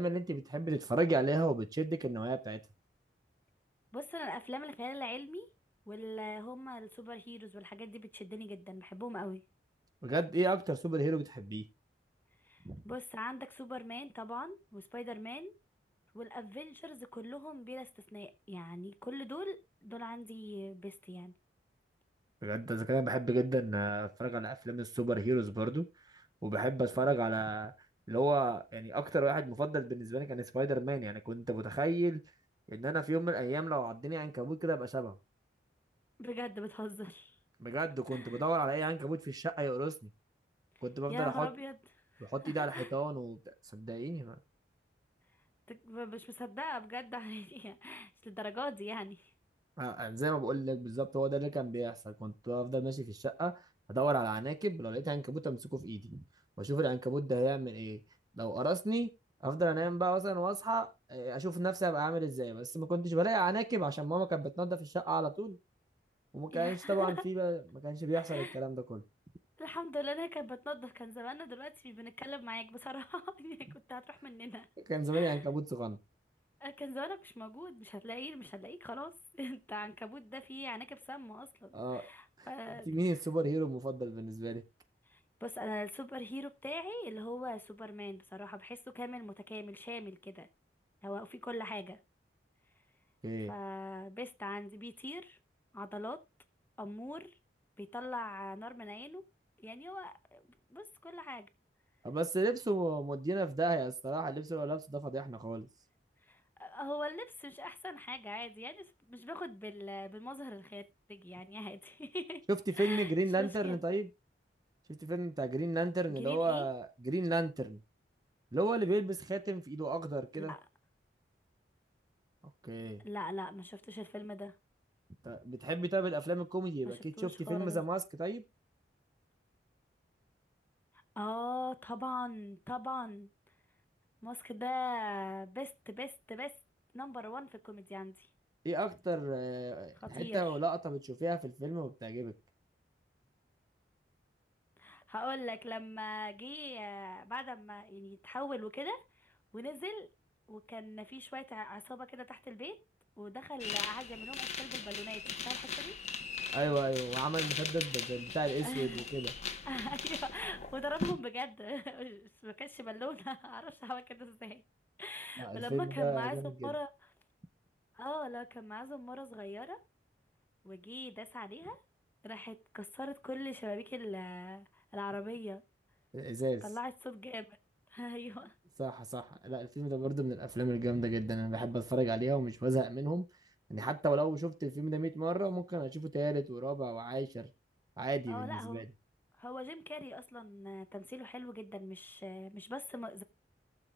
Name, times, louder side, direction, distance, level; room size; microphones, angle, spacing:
voice 1, 0.0-2.6 10.0-11.6 12.6-12.8 22.4-25.9 26.1-27.7 28.1-32.2 32.7-35.1 37.6-40.1 40.8-41.5 42.2-44.3 49.8-53.6 53.9-56.2 56.6-58.0 58.4-59.1 59.4-65.6 66.3-69.0 74.9-76.0 81.7-82.1 82.4-82.5 82.9-84.6 93.2-93.5 102.0-105.7 112.5-114.1 114.9-117.8 118.5-120.5 122.6-123.0 125.2-128.4 138.6-142.3 156.5-159.3 165.4-166.7 176.1-176.6 178.8-183.2 183.7-187.5 188.0-188.8, right 2 dB, 20° right, 0.5 m, -34 dB
voice 2, 3.9-5.5 5.9-9.4 12.4-15.5 16.1-21.3 36.2-37.4 38.1-38.4 41.1-41.8 42.2-42.9 45.7-49.3 66.5-67.2 68.1-68.6 69.6-74.7 75.1-75.4 76.6-83.2 85.1-90.5 91.0-92.0 93.4-95.4 95.7-96.2 96.8-97.3 97.8-99.2 99.6-100.4 100.7-101.5 106.3-112.4 112.8-113.8 116.1-116.7 120.4-120.6 123.0-124.5 126.8-127.8 131.2-133.3 134.2-136.5 136.9-138.3 140.0-140.6 144.8-150.1 150.5-152.8 153.2-156.0 157.8-158.1 158.6-159.1 159.7-164.6 165.0-167.1 167.9-169.8 170.6-171.8 172.2-175.6 176.6-177.6 177.9-178.5 188.3-188.9 189.4-193.2, left 1 dB, 10° left, 0.8 m, -43 dB
sound 1, 153.6-161.1, left 5 dB, 40° left, 1.1 m, -40 dB
19.5 x 7.0 x 2.4 m
head